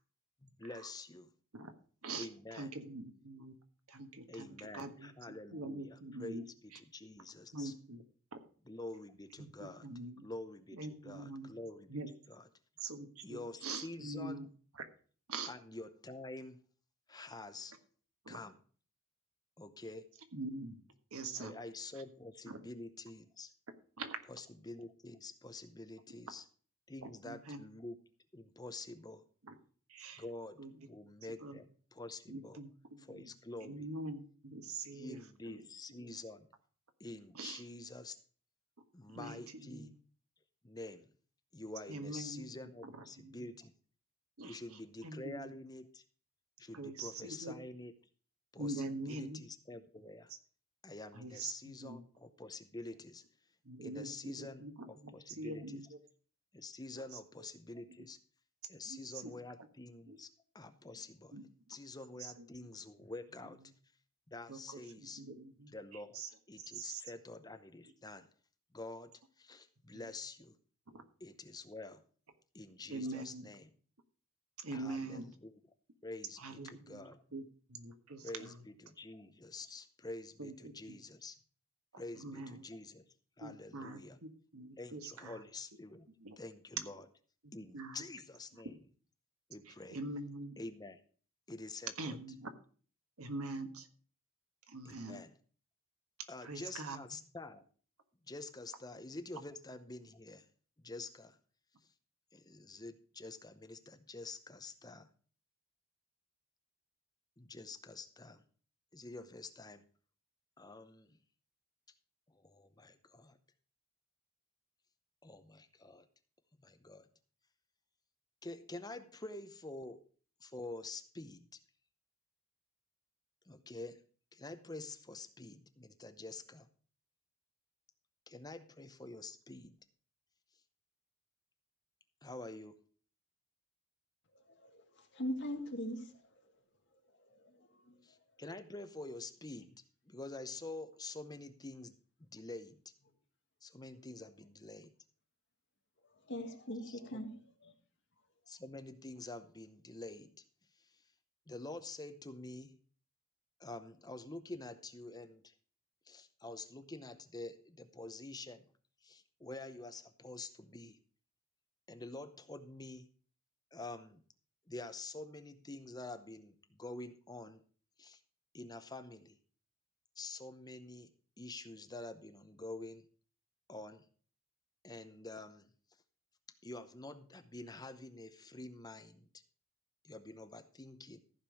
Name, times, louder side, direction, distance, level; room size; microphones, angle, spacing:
voice 1, 0.4-1.3 2.1-2.7 4.3-7.7 8.7-9.9 10.2-10.8 11.0-12.0 12.3-12.4 13.2-14.5 15.5-16.6 17.1-17.8 18.3-18.5 19.6-20.1 21.4-23.5 24.3-26.4 26.9-28.0 28.3-29.2 30.2-31.6 31.9-32.6 33.1-33.9 34.9-36.5 37.0-38.1 38.9-39.9 40.6-41.1 41.5-43.7 44.4-46.0 46.6-47.9 48.5-50.3 50.8-53.2 53.8-55.8 56.5-58.2 58.7-60.3 60.5-61.3 61.7-63.7 64.3-65.2 65.7-66.2 66.5-68.3 68.7-70.6 71.2-72.0 72.5-73.7 74.7-75.5 76.0-77.2 78.2-81.4 82.0-83.0 83.4-84.2 84.8-86.1 86.4-87.0 87.5-88.7 89.5-90.0 90.6-91.0 91.5-92.2 94.8-95.3 96.3-97.6 98.3-100.4 100.8-101.4 102.3-105.1 107.4-108.4 108.9-109.8 110.6-111.2 112.3-113.4 115.2-116.1 116.6-117.1 118.4-120.0 120.4-121.5 123.5-124.0 124.3-126.7 128.3-129.8 132.2-132.8 138.0-141.9 142.2-142.8 143.6-144.9 146.9-147.0 148.5-150.3 151.5-152.8 153.6-155.5 156.1-158.7 159.0-161.0 161.9-163.1 163.7-164.2 164.7-167.6 168.0-168.2 168.5-169.4 170.2-171.1 171.4-173.0 173.7-174.0 174.8-175.7 176.6-179.3 180.0-181.2, left 2 dB, 15° left, 0.7 m, -48 dB
voice 2, 2.0-3.5 3.9-6.5 6.7-6.8 7.5-8.0 8.3-8.4 9.4-10.3 10.7-11.5 11.9-12.1 12.8-14.5 14.7-14.8 15.3-15.5 18.2-18.4 20.3-20.8 21.1-21.6 22.5-22.6 24.0-24.2 26.2-26.3 27.0-27.7 29.4-29.5 29.9-30.2 30.6-30.9 31.4-31.6 32.3-33.3 33.6-35.7 35.9-36.1 37.3-37.6 39.1-39.9 41.9-42.5 42.8-43.5 44.4-45.5 46.7-47.5 48.6-49.4 51.1-51.5 51.8-52.0 53.6-56.0 57.0-57.2 57.9-58.0 58.9-59.3 60.1-60.2 61.3-61.4 62.2-62.5 64.5-66.3 66.7-67.0 67.8-67.9 69.9-70.1 70.9-71.0 72.9-73.5 74.6-75.3 76.4-78.6 80.4-81.0 81.9-82.7 83.4-85.4 86.2-86.4 87.4-88.0 88.5-88.7 89.6-90.5 92.0-92.5 93.2-93.9 94.7-95.2 96.4-97.0, right 2 dB, 85° right, 1.5 m, -44 dB
voice 3, 134.3-136.4 136.9-137.0 137.2-138.0 146.3-147.7, equal, 55° left, 1.8 m, -42 dB
14.5 x 5.3 x 6.3 m
head